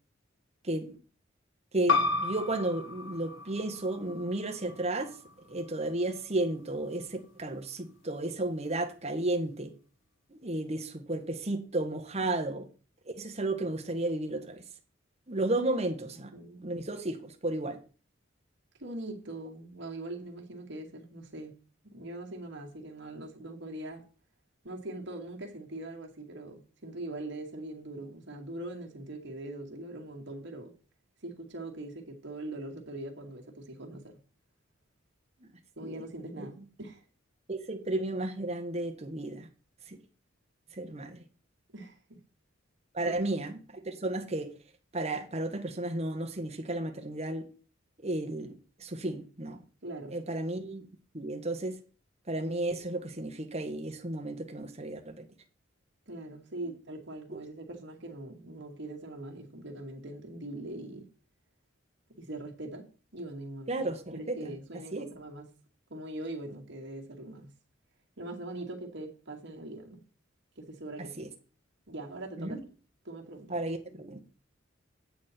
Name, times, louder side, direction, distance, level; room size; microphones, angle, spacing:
voice 1, 0.6-1.0 1.7-5.1 5.5-9.7 10.4-12.6 13.1-14.6 15.3-16.3 16.6-17.8 35.8-36.0 36.4-36.5 37.5-39.5 39.9-40.0 40.7-41.2 42.9-44.5 44.9-47.5 48.0-48.5 48.8-49.6 50.1-50.8 51.1-51.8 52.3-55.3 57.3-57.4 63.7-64.5 64.9-65.0 71.2-71.3 72.4-72.6 73.5-74.2, right 2 dB, 35° right, 1.5 m, -33 dB
sound 1, 1.9-7.0, left 4 dB, 70° left, 1.4 m, -34 dB
voice 2, 16.1-16.6 18.8-24.0 24.6-30.7 31.2-34.2 35.8-37.0 41.7-42.2 43.1-43.2 49.8-50.2 56.1-61.1 62.2-65.5 65.9-67.5 68.2-70.0 70.6-71.2 71.9-72.6 73.0-73.7, right 1 dB, 65° right, 2.3 m, -42 dB
8.8 x 8.3 x 4.5 m
head